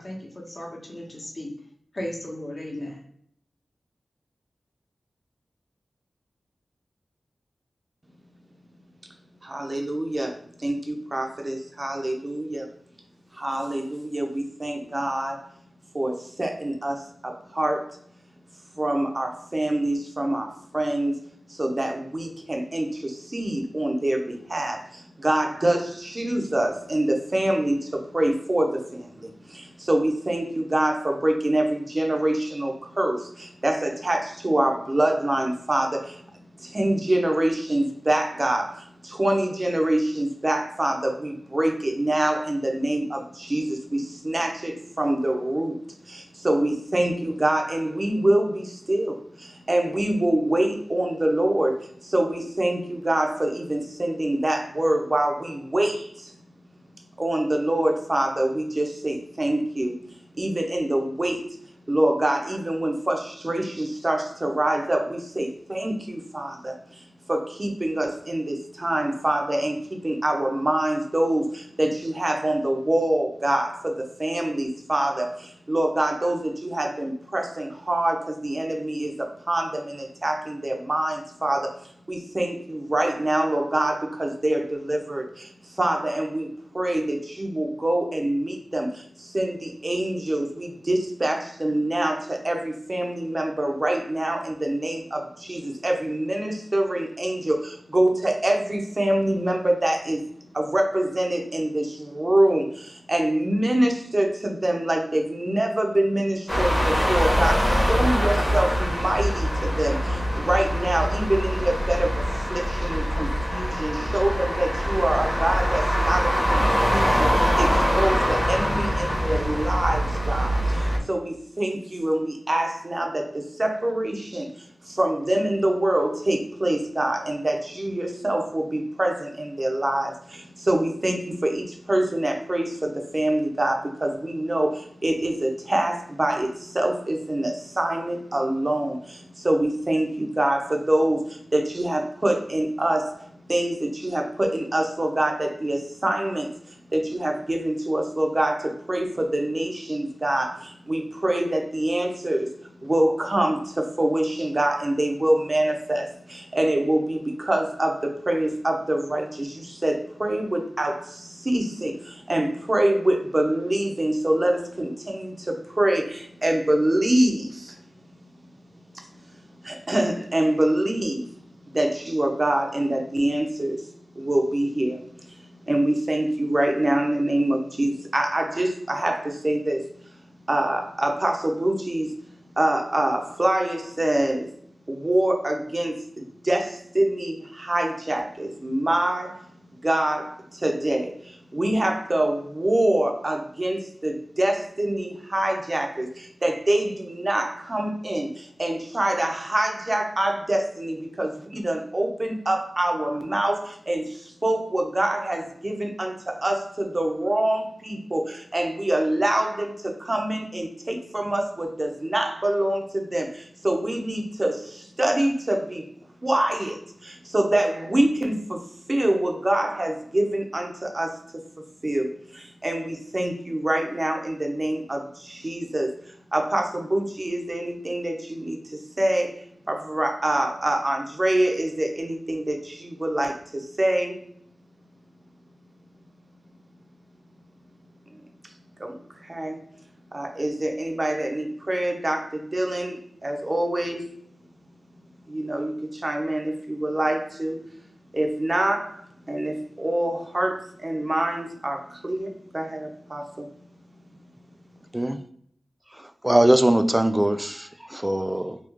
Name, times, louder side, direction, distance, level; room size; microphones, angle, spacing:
voice 1, 0.0-1.5 1.9-3.0, left 1 dB, 40° left, 1.1 m, -35 dB
voice 2, 9.4-12.7 13.3-15.5 15.9-17.9 18.8-21.2 21.5-36.2 36.6-45.8 46.0-56.3 57.2-60.0 60.3-61.4 61.9-100.2 100.5-124.5 124.9-146.5 146.9-167.8 168.9-169.1 169.6-171.3 171.7-173.9 174.1-179.9 180.5-182.1 182.6-184.5 184.9-189.4 189.8-215.8 216.2-216.8 217.0-221.2 221.8-225.9 226.3-234.2 238.8-239.6 240.1-244.1 245.3-247.7 248.1-253.5, right 1 dB, 35° right, 0.7 m, -25 dB
sound 1, 106.5-121.0, equal, 15° left, 1.1 m, -23 dB
voice 3, 256.2-258.6, right 1 dB, 15° right, 0.3 m, -21 dB
3.1 x 2.3 x 3.4 m
wide cardioid pair, 60°, 0 cm